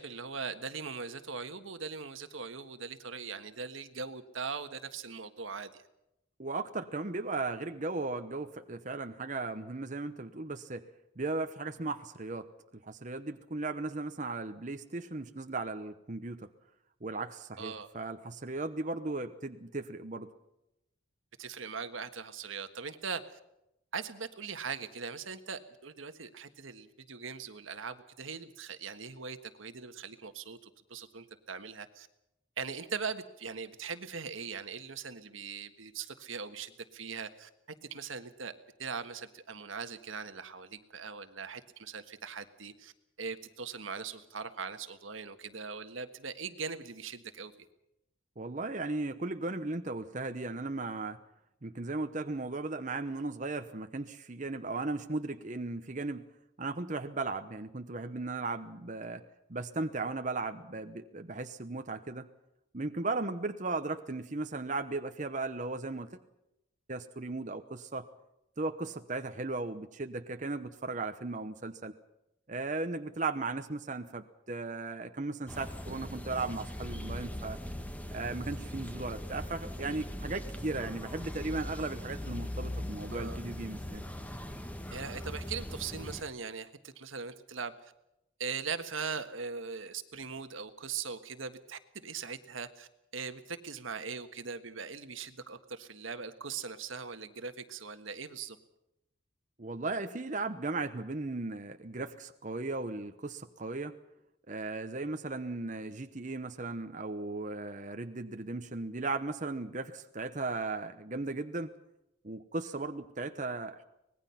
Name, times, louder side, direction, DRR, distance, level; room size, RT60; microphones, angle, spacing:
voice 1, 0.0-5.8 17.6-17.9 21.4-23.2 23.9-32.1 32.6-37.5 37.9-38.5 38.8-42.9 43.2-47.5 83.1-83.4 84.9-87.9 88.4-98.6, right 5 dB, 80° right, 9 dB, 1.6 m, -40 dB
voice 2, 6.4-10.8 11.2-12.5 12.8-16.5 17.0-20.3 48.4-51.2 51.6-56.2 56.6-59.2 59.5-62.3 62.7-66.1 66.9-68.1 68.6-71.9 72.5-77.6 78.1-84.0 99.6-104.0 104.5-111.7 112.2-113.8, right 3 dB, 40° right, 7 dB, 0.9 m, -36 dB
sound 1, 75.5-86.2, left 1 dB, 5° left, 1.3 m, -40 dB
25.0 x 20.0 x 5.8 m, 0.86 s
head